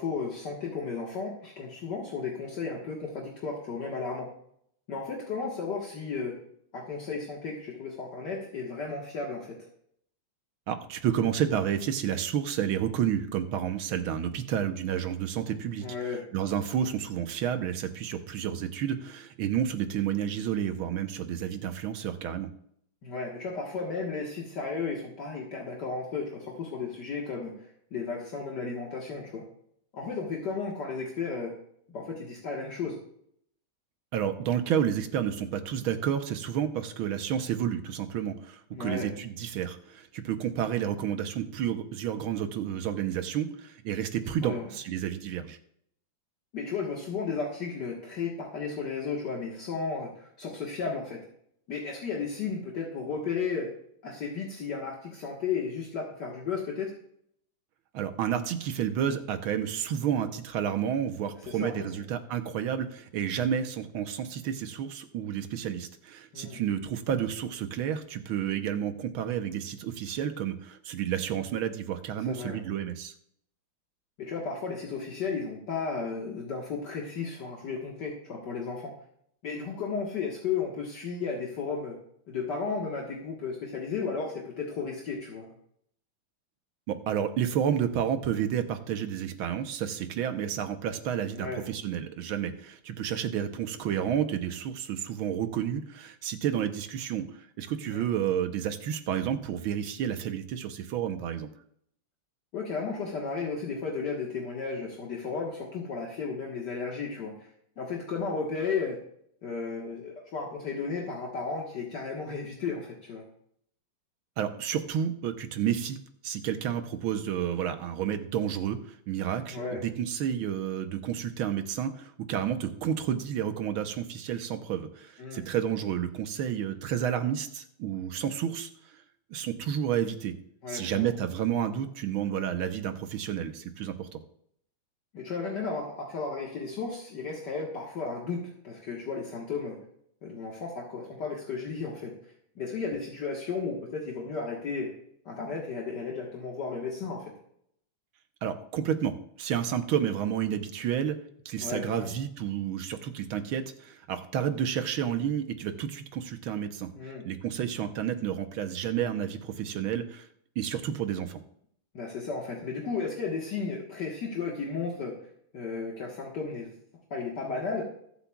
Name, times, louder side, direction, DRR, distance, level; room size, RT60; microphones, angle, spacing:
voice 1, 0.0-4.3 4.9-6.4 6.7-9.7 15.8-16.2 23.0-29.4 29.9-31.5 31.9-33.0 38.7-39.1 44.4-44.7 46.5-51.2 51.7-53.7 54.0-56.9 61.5-62.0 66.3-66.6 72.2-72.6 74.2-78.9 79.4-82.0 82.3-85.5 91.2-91.6 97.9-98.1 102.5-107.5 107.8-109.0 109.4-113.2 119.5-119.8 125.2-125.4 130.6-131.1 135.1-139.8 140.2-142.2 142.6-144.9 145.3-147.3 151.6-152.1 156.9-157.3 161.9-165.2 165.5-166.7 167.1-167.8, left 5 dB, 60° left, -3 dB, 2.1 m, -34 dB
voice 2, 10.7-15.9 16.3-22.5 34.1-45.6 57.9-73.1 86.9-101.5 114.4-116.0 116.2-128.7 129.3-130.4 130.7-134.2 148.4-151.2 151.5-156.9 157.3-160.3 160.6-161.4, right 9 dB, 90° right, 8 dB, 1.7 m, -30 dB
21.0 x 8.1 x 2.4 m, 0.69 s
omnidirectional pair, 2.2 m